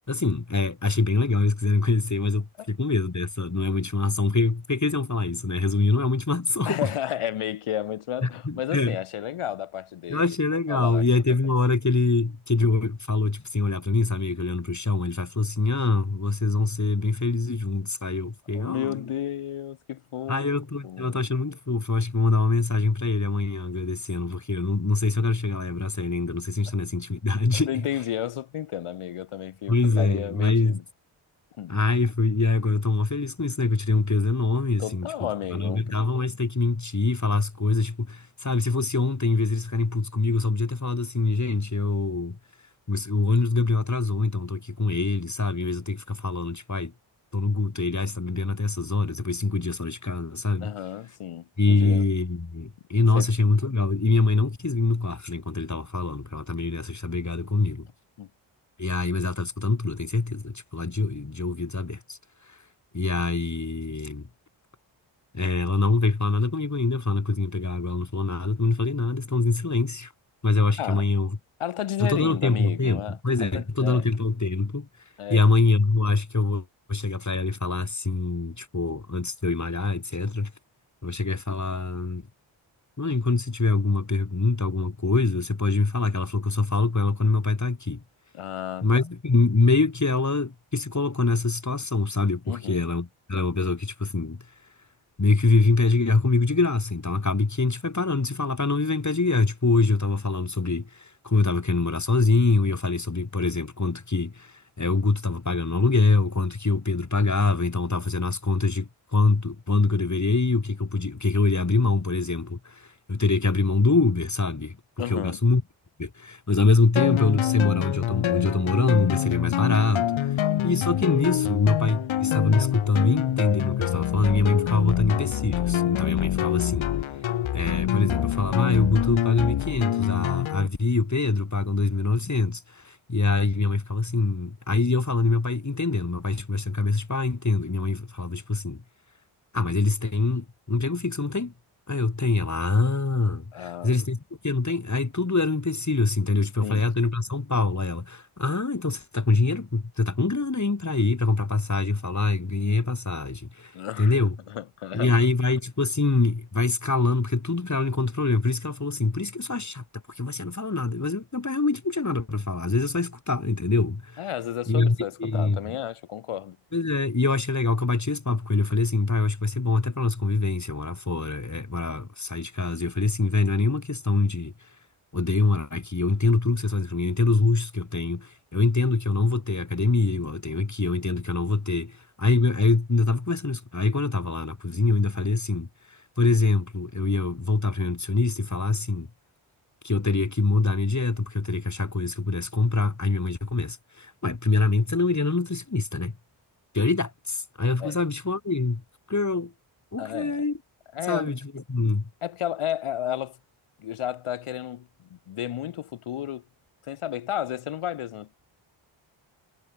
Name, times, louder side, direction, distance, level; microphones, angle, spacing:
voice 1, 0.1-6.9 8.2-9.0 10.1-19.0 20.3-27.9 29.7-30.8 31.7-42.4 42.9-46.9 47.3-50.7 51.6-57.9 58.8-62.2 62.5-62.6 62.9-64.3 65.3-70.1 70.4-71.4 72.0-74.9 75.3-80.5 81.0-82.2 83.0-88.0 88.8-94.4 95.2-115.6 116.0-126.9 127.5-138.8 139.5-141.5 141.9-154.4 154.9-164.3 164.7-165.6 166.7-174.5 175.1-189.1 189.8-196.1 196.7-198.8 199.1-199.5 199.9-200.6 201.1-202.1, left 3 dB, 35° left, 5.6 m, -24 dB
voice 2, 6.6-10.2 10.7-11.0 11.4-11.5 18.5-20.5 20.8-21.2 27.5-30.8 31.6-31.8 34.8-35.8 50.6-52.1 52.9-53.3 58.2-58.3 70.8-71.0 71.6-74.0 75.2-75.4 88.3-89.0 92.5-92.9 115.0-115.4 143.5-144.0 146.6-146.9 153.7-154.1 154.5-155.1 164.2-166.6 197.8-197.9 200.0-200.4 200.9-201.3 202.2-203.4 203.8-206.4 206.9-208.3, left 11 dB, 90° left, 1.8 m, -32 dB
sound 1, 117.0-130.7, left 12 dB, 70° left, 0.9 m, -25 dB
cardioid pair, 55°, 49 cm